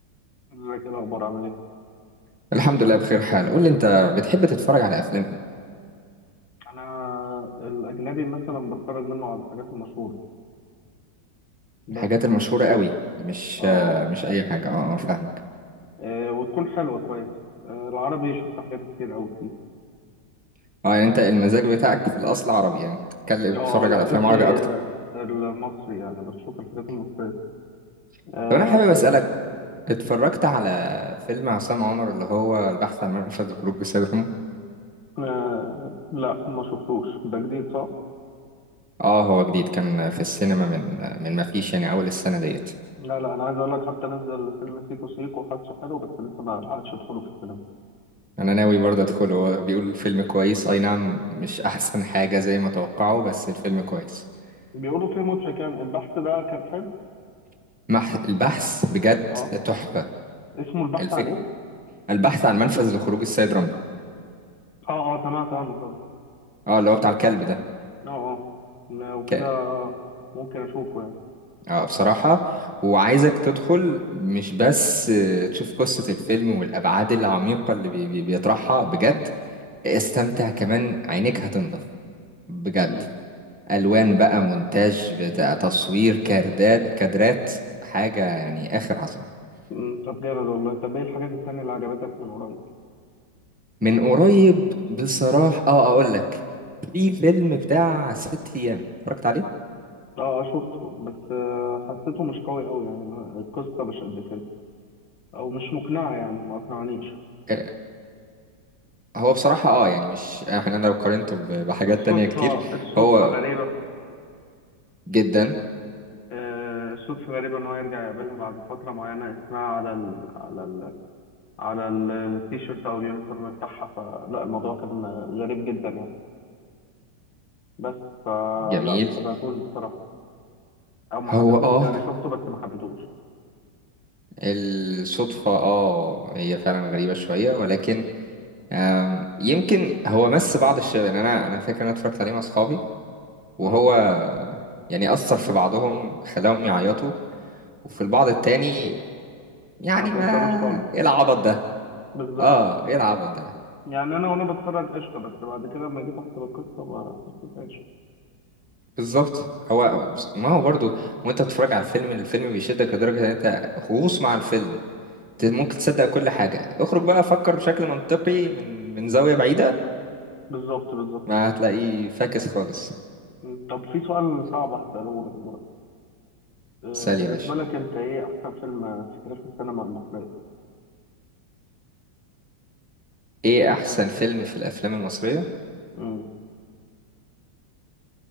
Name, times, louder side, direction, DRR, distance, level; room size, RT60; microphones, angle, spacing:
voice 1, 0.5-1.5 6.7-10.1 11.9-12.5 13.6-14.0 16.0-17.3 17.6-19.5 23.5-24.8 25.1-27.4 28.3-29.2 35.2-37.9 43.0-47.6 54.7-56.9 59.3-59.5 60.5-61.4 64.8-66.0 68.0-68.4 68.9-69.9 70.3-71.1 82.8-83.1 89.7-92.6 100.2-104.4 105.3-107.1 112.1-113.7 116.3-120.9 121.6-126.1 127.8-128.0 128.3-130.0 131.1-132.9 143.6-143.8 150.0-150.8 152.1-152.5 153.9-157.2 157.6-157.8 170.5-171.2 173.4-175.6 176.8-180.3 186.0-186.3, left 5 dB, 90° left, 3 dB, 2.5 m, -29 dB
voice 2, 2.5-5.4 11.9-12.9 13.2-15.3 20.8-23.0 23.3-24.5 28.5-29.2 29.9-34.3 39.0-42.6 48.4-54.2 57.9-59.2 59.6-60.1 61.0-61.1 62.1-63.7 66.7-67.6 69.3-69.4 71.7-79.2 79.8-81.8 82.5-82.9 83.7-89.2 93.8-96.2 96.9-99.4 107.5-107.7 109.1-112.3 113.0-113.3 115.1-115.6 128.7-129.1 131.3-131.9 134.4-138.0 138.7-141.9 142.2-142.8 143.6-144.5 144.9-147.1 147.9-148.9 149.8-151.6 152.4-153.5 159.0-163.6 163.9-164.8 165.4-169.8 171.3-172.9 176.9-177.5 183.4-185.4, equal, 5° right, 5 dB, 1.0 m, -21 dB
29.5 x 28.0 x 5.2 m, 2.1 s
omnidirectional pair, 2.0 m